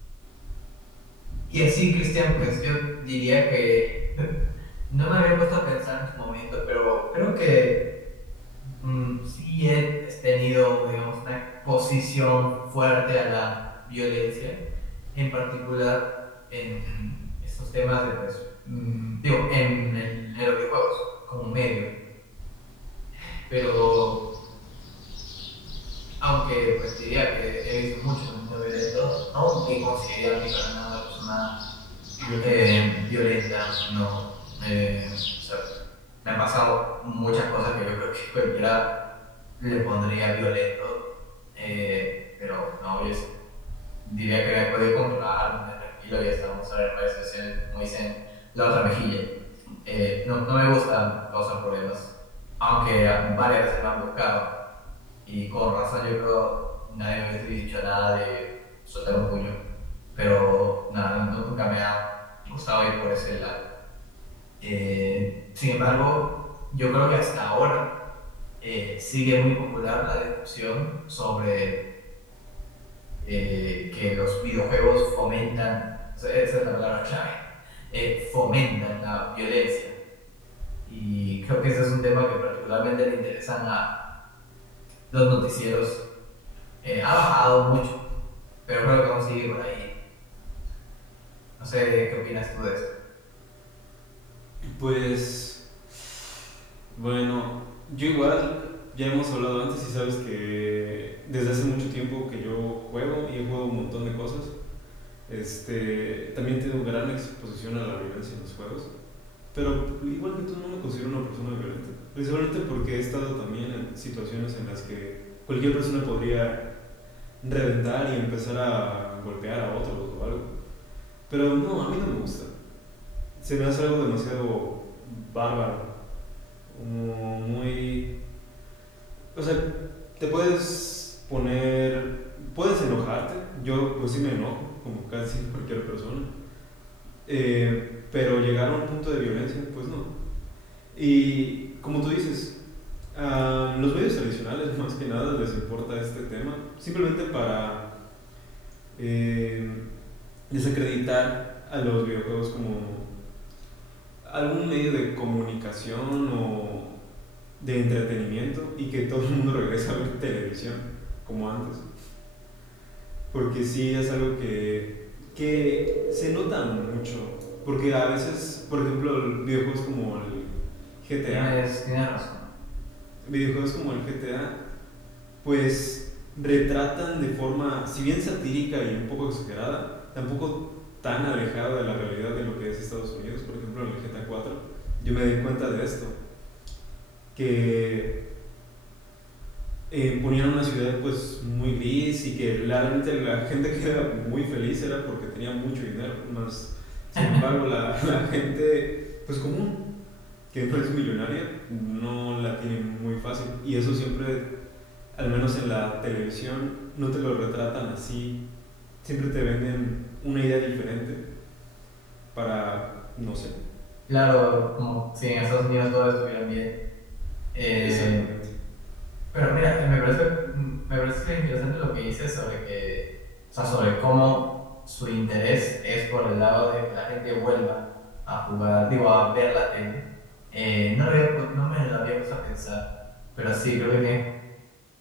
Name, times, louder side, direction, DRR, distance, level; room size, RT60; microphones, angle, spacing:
voice 1, 1.5-4.3 4.9-7.7 8.6-11.4 11.6-13.5 13.9-14.5 15.1-16.0 16.5-17.1 17.4-18.4 18.6-21.0 21.3-21.8 23.1-24.1 26.2-31.5 32.2-34.2 34.6-35.6 36.2-38.8 39.6-41.0 41.5-42.1 42.4-43.2 44.1-48.1 48.5-49.2 49.8-52.1 52.6-54.4 55.3-56.5 56.9-58.4 58.9-59.5 60.2-62.0 62.4-63.6 64.6-65.2 65.5-66.2 66.7-67.8 68.6-71.7 73.2-75.8 76.2-77.3 77.6-79.9 80.9-83.9 85.1-86.0 86.8-87.8 88.7-89.8 91.6-92.8 171.3-172.4 197.1-197.4 214.1-216.7 217.5-218.2 219.3-223.0 223.5-224.4 224.9-227.8 228.3-230.0 230.5-232.8 233.4-234.1, left 1 dB, 90° left, -10 dB, 1.1 m, -24 dB
sound 1, 23.6-35.8, left 4 dB, 70° left, 0.3 m, -39 dB
voice 2, 32.2-32.6 87.1-87.3 94.6-95.6 95.9-96.5 97.0-97.5 97.9-98.7 98.9-104.5 105.3-108.8 109.5-115.1 115.5-116.6 117.4-120.4 121.3-122.5 123.4-124.7 125.0-125.8 126.7-128.0 129.3-129.7 130.2-132.1 132.4-136.2 137.3-137.8 138.1-140.0 141.0-142.5 143.1-147.8 149.0-149.8 150.5-151.4 151.7-153.0 154.2-156.9 157.6-160.8 161.3-161.8 163.3-164.8 165.4-167.3 167.7-170.5 171.0-171.5 173.2-174.5 175.4-176.0 176.4-179.8 180.1-180.6 181.0-184.6 185.0-186.1 187.4-188.1 189.9-196.7 197.2-198.9 199.3-199.9 200.5-204.5 205.2-208.3 209.0-209.9 210.2-211.2 212.4-212.8 213.2-213.5 217.7-218.4, equal, ahead, -7 dB, 0.7 m, -27 dB
sound 2, 165.3-176.8 181.1-181.2, right 4 dB, 45° right, 0.4 m, -36 dB
2.5 x 2.2 x 2.7 m, 1.1 s
head